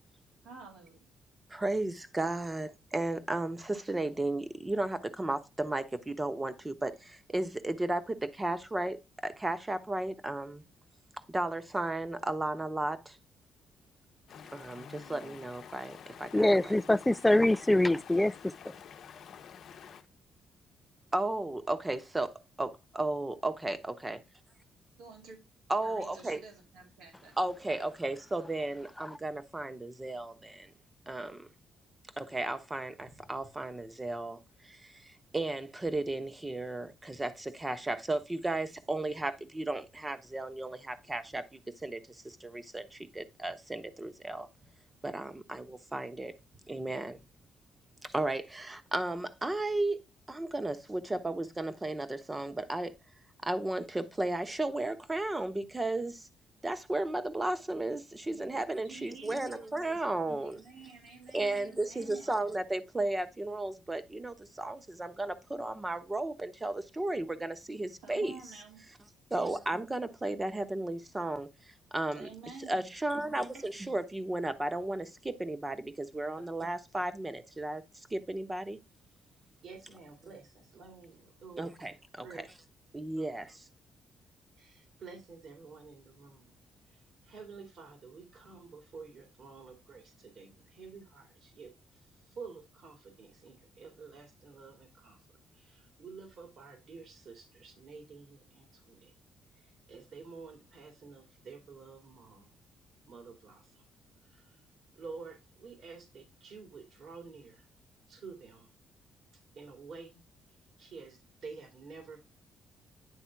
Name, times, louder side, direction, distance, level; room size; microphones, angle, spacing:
voice 1, 0.4-1.1 24.9-25.4 25.8-27.4 58.3-58.6 58.8-59.8 60.1-62.5 68.0-68.8 72.1-72.9, right 4 dB, 85° right, 2.6 m, -50 dB
voice 2, 1.5-10.6 11.1-13.2 14.5-16.8 21.1-24.2 25.7-26.4 27.4-30.7 31.1-31.5 32.2-44.5 45.0-46.4 46.7-47.2 48.0-52.9 53.4-56.3 56.6-60.6 61.3-68.3 69.3-72.3 72.7-78.8 81.6-82.5 82.9-83.7, right 2 dB, 20° right, 1.1 m, -34 dB
Stream, 14.3-20.0, left 8 dB, 65° left, 0.8 m, -50 dB
voice 3, 16.3-18.3, left 1 dB, 10° left, 0.3 m, -24 dB
voice 4, 79.6-81.7 82.2-82.4 83.2-83.3 84.6-86.6 86.9-95.3 95.5-99.1 99.5-102.5 103.1-103.9 104.2-104.6 104.9-107.7 108.1-108.7 109.5-110.2 110.8-112.2, right 4 dB, 60° right, 2.5 m, -50 dB
9.9 x 3.5 x 4.6 m
cardioid pair, 90°, 0 cm